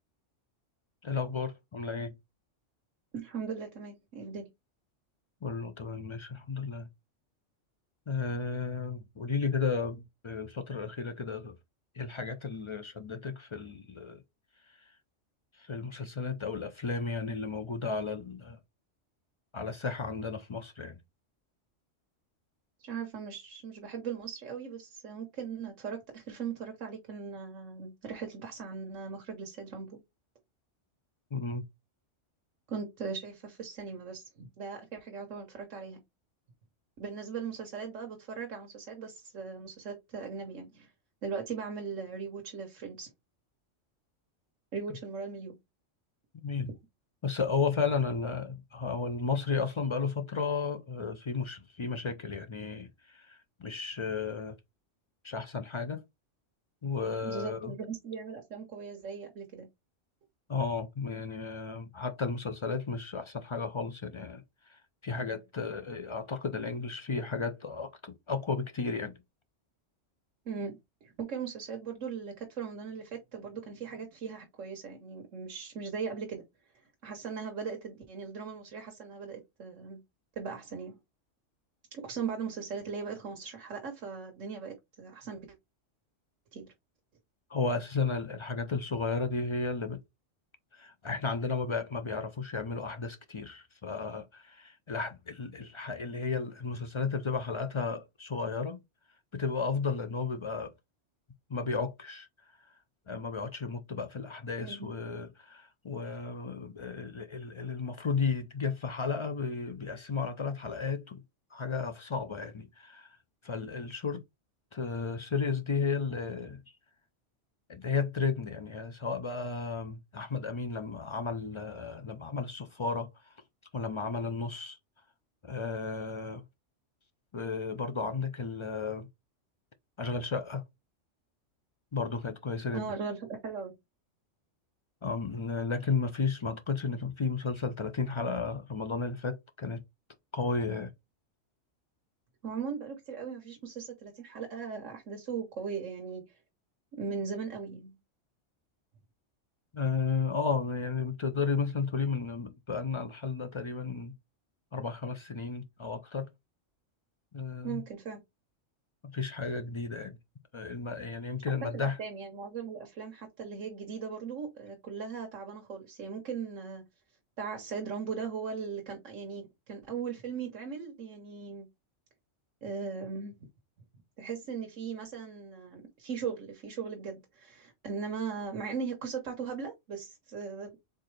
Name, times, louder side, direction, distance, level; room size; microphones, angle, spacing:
voice 1, 1.0-2.1 5.4-6.9 8.1-11.5 11.9-14.2 15.6-18.6 19.5-21.0 31.3-31.6 46.4-46.7 47.2-54.6 55.2-56.0 56.8-57.7 60.5-64.4 64.7-69.2 87.5-90.0 90.7-98.8 99.3-100.7 101.5-102.3 103.1-111.2 111.5-113.1 113.4-114.2 114.7-116.6 117.7-123.3 123.7-124.8 125.4-126.4 127.3-129.1 130.0-130.6 131.9-132.9 135.0-139.8 140.3-140.9 149.7-154.1 154.7-156.3 157.3-157.8 159.0-160.2 160.5-162.0, left 4 dB, 55° left, 0.3 m, -33 dB
voice 2, 3.1-4.5 22.8-30.0 32.7-36.0 37.0-40.9 41.2-43.1 44.7-45.6 46.6-46.7 57.2-59.7 70.5-76.4 77.0-80.0 80.4-81.0 81.9-85.5 86.5-86.7 104.6-104.9 132.7-133.7 142.4-146.2 147.0-148.0 157.6-158.2 161.7-166.8 167.4-171.7 172.6-173.4 174.2-180.8, right 6 dB, 80° right, 1.3 m, -39 dB
4.4 x 3.8 x 3.1 m
omnidirectional pair, 1.3 m